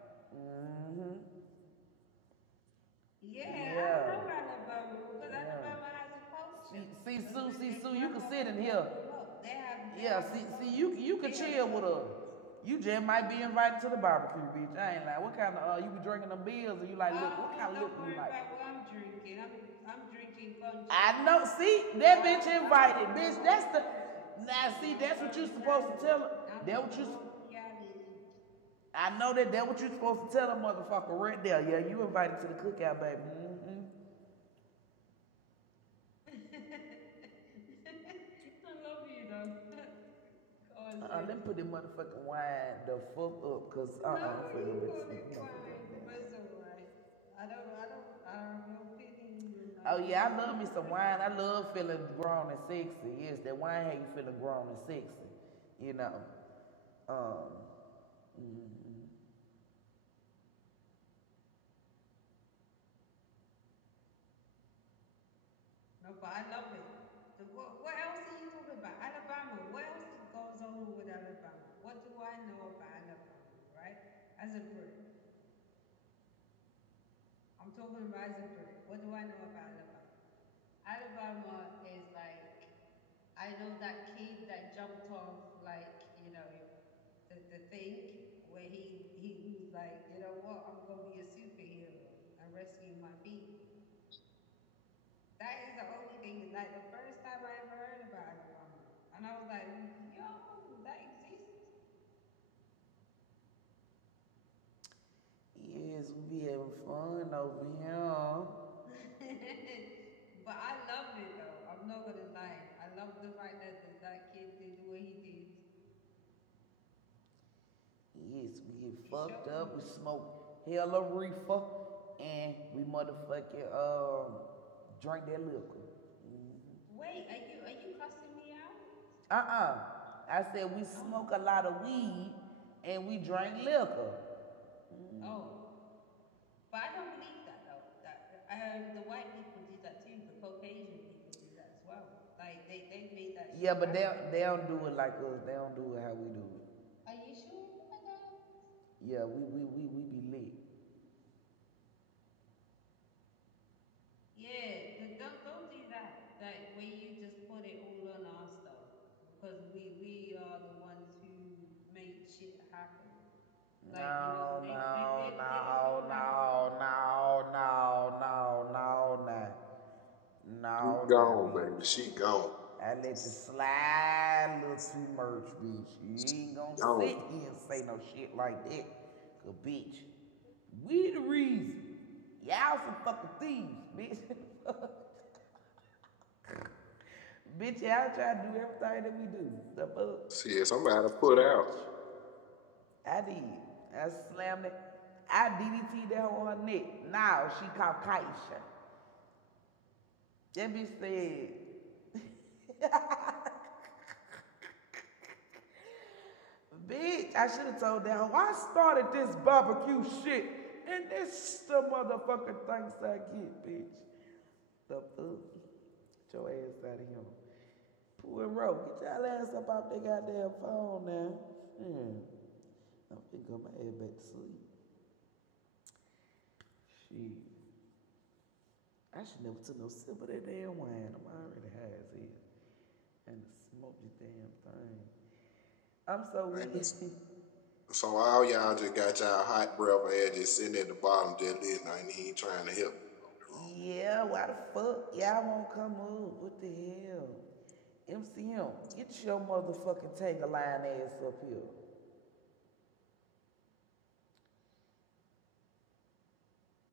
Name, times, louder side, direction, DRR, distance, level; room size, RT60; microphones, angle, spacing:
voice 1, 0.3-1.2 3.4-4.2 5.3-5.7 6.7-8.9 10.0-12.1 12.6-18.3 20.9-23.8 24.4-26.3 26.6-27.1 28.9-33.9 41.1-44.4 45.3-46.0 49.8-55.3 55.8-56.3 57.1-57.6 58.3-59.1 105.6-108.6 118.1-120.3 120.7-121.7 122.2-124.4 125.0-125.8 126.2-126.8 129.3-129.8 130.3-132.3 132.8-134.2 134.9-135.4 143.5-146.6 149.0-150.5 163.8-169.6 170.4-171.7 172.8-178.8 179.4-180.0 180.7-181.7 182.4-184.4 184.6-184.9 186.4-186.7 187.1-190.2 191.3-191.4 193.0-193.6 193.9-194.7 195.3-198.7 200.5-201.5 202.1-202.3 202.8-203.5 204.1-205.3 205.7-210.5 210.9-213.8 214.9-215.4 216.3-217.3 218.2-221.4 221.8-222.2 223.1-224.6 227.1-227.4 229.1-232.3 233.3-233.4 233.7-235.1 236.1-237.1 243.5-247.4 248.1-251.7, right 8 dB, 40° right, 11 dB, 0.6 m, -35 dB
voice 2, 3.2-6.9 7.2-10.8 11.2-12.0 17.1-21.1 22.1-24.2 24.6-26.0 26.5-28.2 36.3-39.9 40.2-40.3 40.6-41.3 44.0-46.9 47.3-50.9 66.0-66.9 67.4-74.0 74.4-74.9 77.6-80.1 80.8-82.5 83.4-86.7 87.3-88.1 88.4-93.7 95.4-101.4 108.8-109.9 110.3-115.5 119.0-119.8 126.9-128.9 130.9-131.2 133.3-133.6 135.2-135.5 136.7-144.0 147.1-148.4 154.3-158.9 159.2-163.2 163.9-166.3, left 6 dB, 40° left, 5 dB, 1.8 m, -48 dB
voice 3, 170.8-172.6 173.2-173.3 176.8-177.2 190.3-191.8 236.5-236.8 237.9-243.0 243.5-243.7, left 11 dB, 90° left, 16 dB, 0.7 m, -30 dB
28.0 x 9.5 x 3.3 m, 2.7 s
hypercardioid pair, 155°, 47 cm